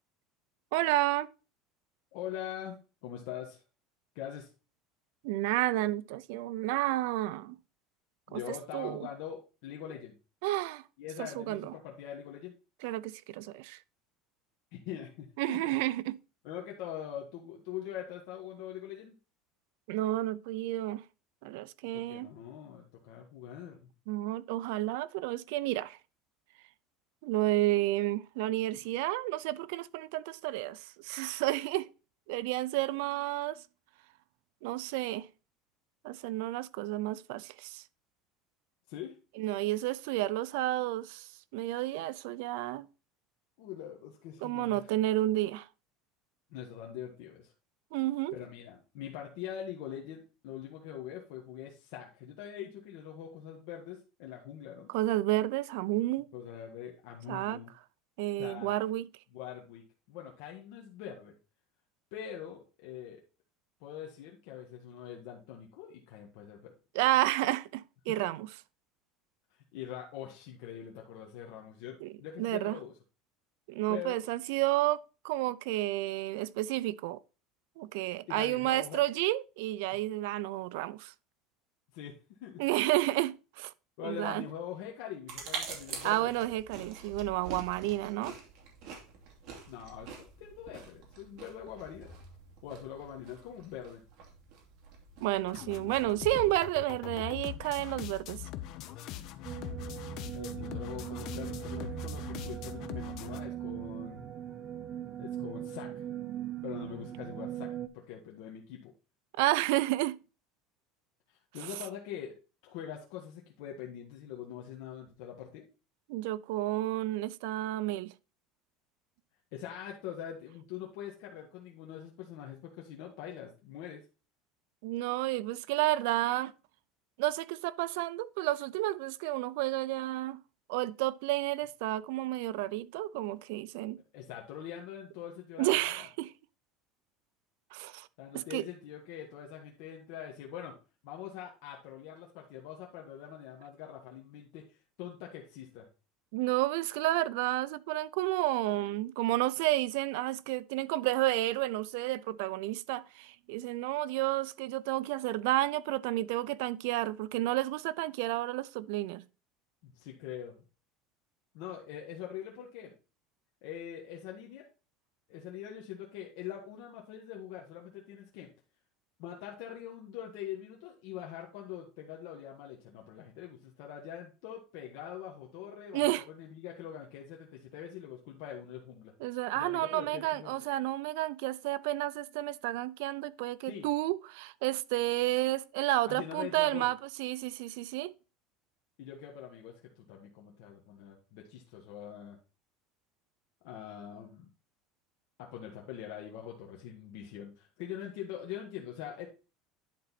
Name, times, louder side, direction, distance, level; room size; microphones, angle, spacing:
voice 1, 0.7-1.3 5.2-7.6 8.3-8.4 8.7-9.1 10.4-10.8 11.2-11.7 12.8-13.8 15.4-16.2 19.9-21.0 21.4-22.3 24.1-26.0 27.2-31.9 32.3-33.6 34.6-35.3 36.0-37.8 39.4-42.9 44.4-45.7 47.9-48.3 54.9-56.3 57.3-57.6 58.2-59.1 66.9-68.5 72.0-72.1 72.4-72.8 73.7-77.2 77.8-81.1 82.6-83.7 84.0-84.4 86.0-88.3 95.2-98.4 109.4-110.2 116.1-118.1 124.8-126.5 127.2-130.4 130.7-134.0 135.6-136.3 137.7-138.1 138.3-138.6 146.3-159.2 175.9-176.2 179.2-188.1, right 16 dB, 80° right, 0.4 m, -31 dB
voice 2, 2.1-3.6 4.1-4.5 8.3-10.2 11.0-12.6 14.7-15.8 16.4-19.2 21.9-23.9 38.9-39.2 43.6-44.9 46.5-47.5 48.3-54.9 56.3-57.7 58.4-58.7 59.3-61.3 62.1-63.2 63.8-66.7 69.7-72.9 73.9-74.2 78.3-79.0 81.9-82.6 84.0-86.3 89.7-92.2 92.6-94.0 100.3-104.3 105.2-106.0 106.6-108.9 111.3-112.4 112.6-115.7 119.5-124.0 134.1-136.1 138.2-140.8 141.0-145.9 159.8-160.6 161.5-162.9 163.6-164.7 165.3-168.5 169.2-180.5 183.7-183.9 186.1-186.9 189.0-192.4 193.6-194.5 195.4-199.3, left 10 dB, 70° left, 1.4 m, -43 dB
sound 1, 85.3-96.6, right 5 dB, 55° right, 2.7 m, -46 dB
sound 2, 95.5-103.4, left 13 dB, 55° left, 0.7 m, -42 dB
sound 3, 99.4-107.9, right 11 dB, 30° right, 0.8 m, -40 dB
10.5 x 4.3 x 4.1 m
cardioid pair, 155°, 0 cm